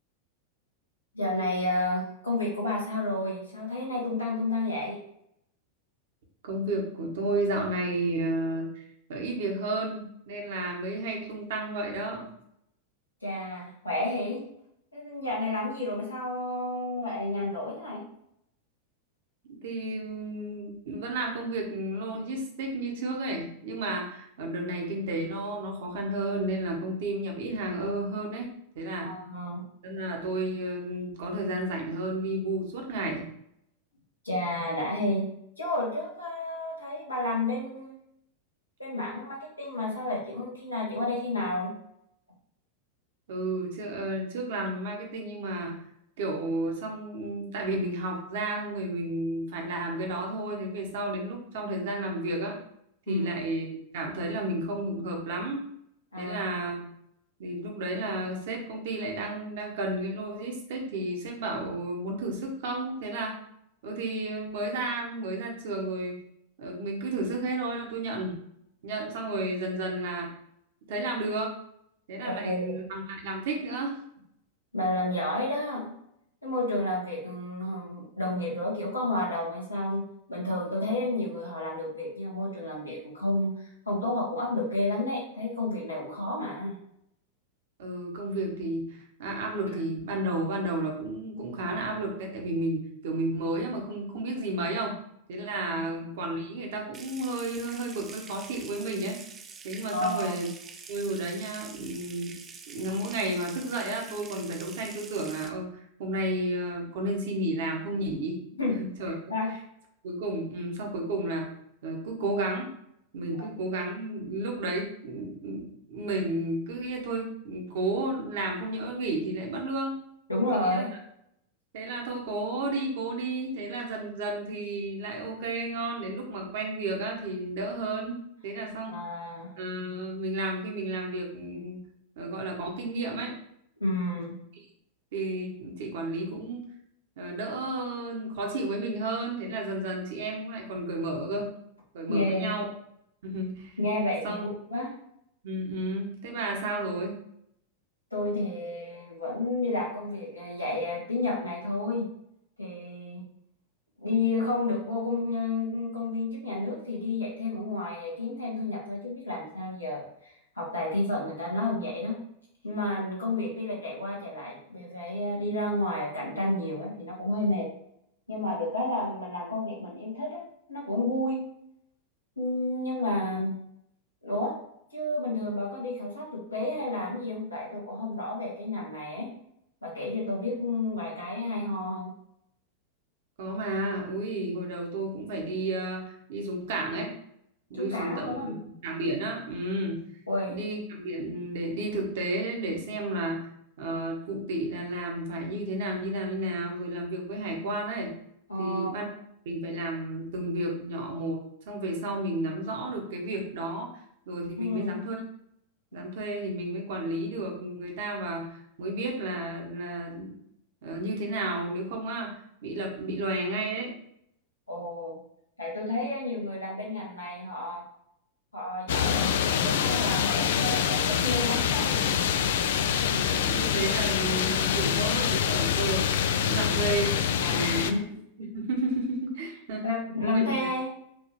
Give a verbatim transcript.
Dạo này à, công việc của bà sao rồi? Sao thấy nay tung tăng tung tăng vậy? Công việc của tôi dạo này ờ, ít việc hơn nên là mới hay tung tăng vậy đó. Chà, khỏe hỉ? Thế dạo này làm gì rồi mà sao lại nhàn rỗi thế này? Thì ừm, vẫn làm công việc logistics như trước ấy, nhưng mà ở đợt này kinh tế nó nó khó khăn hơn nên là công ty nhập ít hàng ơ- hơn đấy. Thế là Ờ, nên là tôi ờ, có thời gian rảnh hơn, vi vu suốt ngày. chà, đã hỉ. Chứ hồi trước á, thấy bà làm bên bên mảng marketing mà sao lại chuyển khi nào chuyển qua đây khi nào? Ừ, trước, ờ, trước làm marketing nhưng mà kiểu xong, tại vì mình học ra xong rồi mình phải làm cái đó thôi, thế về sau đến lúc trong thời gian làm việc á Ừ. thì lại cảm thấy là mình không hợp lắm. Thế À, là thì lúc đấy là sếp công ty lại đang đang cần cái logistics, thì sếp bảo muốn thử sức không, thế là ừ thì mới ra mới ra trường rồi, ờ, mình cứ thử sức hết thôi, tôi nhận nhận xong rồi dần dần là thấy làm được, thế là lại ồ, làm lại làm thích nữa. bà làm giỏi đó. Cái môi trường làm việc, ừ, đồng nghiệp rồi kiểu có hòa đồng hay sao? Bình thường tôi thấy nhiều người họ làm được việc nhưng mà môi trường làm việc không không tốt, họ cũng áp lực ghê lắm đấy. Thấy công việc này cũng khó mà. Ừ, công việc thì à, áp lực thì ban đầu ban đầu là cũng cũng khá là áp lực đấy, tại vì mình kiểu mình mới á, mà không không biết gì mấy không, thế là quản lý người ta cũng hơi hơi hơi bực, hơi khó chịu với mình ấy. Thế nhưng mà xong rồi Ờ, tôi hồi đấy nha, ừm, mỗi ngày mà thức dậy á tôi còn phải đấu tranh tư tưởng là ờ, hôm nay ờ, có nên xin nghỉ làm không nhỉ. Trời ơi. ta- Cuối cùng ừ, xong cuối cùng là ờ, cứ cố gắng, mình cứ cố gắng lúc đấy, ừ, ừ, mình cứ nghĩ thôi, ừ, cố làm không nhỡ nghỉ thì lại mất lương, đúng cứ nghĩ là rồi. thế là thôi cố đi cố đi, thế là dần dần thì lại ok, ngon, đến lúc mà quen việc á thì đỡ hơn, thế là xong. À, Ờ, mình làm khi mình làm việc, ừ, gọi là có kinh nghiệm ấy, ừm, thì chị quản lý cũng ờ, đỡ khó chịu với mình hơn, thế là dần dần chị em cũng lại còn cởi mở cơ, cởi mở với nghe nhau. nghe vậy thì Xong. vui quá. Ừ, ừ. Thế bà sao rồi? Tôi thì vẫn đi làm công việc à, dạy à, tiếng Nhật này thôi. Thì đi không được vô công công viên chức nhà nước thì đi dạy thêm ở ngoài kiếm thêm thu nhập thôi chứ biết làm sao giờ. Học tài thi phận người ta nói không vậy đó. Nhưng mà công việc đi là chạy qua chạy lại, phải đi ra ngoài cạnh tranh nhiều á thì nó cũng hơi mệt. Nhưng mà được cái là mình làm công việc mình yêu thích á, nó cũng vui. Nhưng mà ủa, chứ bình thường bà có đi khảo sát thực tế hay làm gì không? Tại tôi cũng không rõ về cái ngành này ấy. Bà kể cho tôi biết vài cái hay ho không? Có mà, ui hồi đầu tôi cũng phải đi ờ, đi xuống cảng ấy, Xuống đi xuống cảng tận luôn á. cảng biển á, ừ. Ui, Đi cảng biển để đi thực tế để xem là ờ, cụ tỷ là làm phải như thế nào như nào như nào, rồi làm việc với hải quan ấy, thì ờ, ban đầu mình phải làm từng việc nhỏ một, xong về sau mình nắm rõ được cái việc đó rồi thì mình mới ừ, dám thuê, dám thuê thì mình mới quản lý được người ta, và mới biết là là ờ, như thế nào, nếu không á bị lập bị lòe ngay đấy. ồ. Tại tôi thấy nhiều người làm bên ngành này họ họ giỏi về thực tế nhưng mà làm bên ờ, marketing không giỏi. Như thế là chỉ có chỉ có vừa làm thuê. Ừ. làm làm Mỗi thuê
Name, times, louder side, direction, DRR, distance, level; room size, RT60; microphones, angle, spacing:
voice 1, 1.1-5.0 13.2-14.4 14.9-18.0 29.0-29.7 34.2-35.3 35.6-37.9 38.8-41.7 53.1-53.3 56.1-56.7 72.2-72.8 74.7-75.9 76.4-80.0 80.3-86.7 95.7-95.8 99.9-100.5 108.6-108.8 109.3-109.5 113.3-113.5 120.3-120.9 128.9-129.5 133.8-134.3 142.1-142.5 143.8-145.0 148.1-152.1 152.6-153.2 154.0-162.2 162.6-167.7 168.3-170.4 170.7-171.4 172.4-173.5 174.2-174.5 174.9-179.3 179.8-182.1 187.7-188.5 190.3-190.6 198.5-198.9 204.6-205.0 214.7-215.2 215.6-217.8 218.5-222.0 227.4-228.0 229.8-230.9, left 2 dB, 85° left, -5 dB, 1.6 m, -31 dB
voice 2, 6.4-8.8 9.1-12.3 19.6-28.5 28.7-29.1 29.8-33.3 43.3-45.8 46.2-52.6 53.1-53.7 53.9-55.7 56.2-56.9 57.4-63.4 63.8-66.2 66.6-68.3 68.8-70.3 70.9-71.5 72.1-74.0 87.8-95.0 95.3-99.2 99.6-100.5 100.9-102.4 102.7-108.4 108.7-109.1 110.0-111.5 111.8-112.7 113.1-120.0 120.5-120.9 121.7-129.0 129.6-131.8 132.2-133.3 135.1-136.6 137.2-141.5 141.9-142.6 143.2-143.8 144.2-144.4 145.4-147.2 173.3-173.5 183.4-187.1 187.7-190.0 190.5-193.5 193.8-198.1 198.6-199.1 199.4-203.9 204.3-205.2 205.9-210.4 210.8-213.9 223.1-227.1 227.5-228.0 228.4-229.8 230.2-230.7, right 2 dB, 55° right, 1 dB, 1.1 m, -32 dB
Water tap faucet / Sink (filling or washing) / Trickle dribble, 96.9-105.5, right 5 dB, 25° right, 0.6 m, -46 dB
sound 1, 218.9-227.9, left 8 dB, 60° left, 0.3 m, -25 dB
5.3 x 2.9 x 3.1 m, 0.73 s
figure-of-eight pair, 90°, 0 cm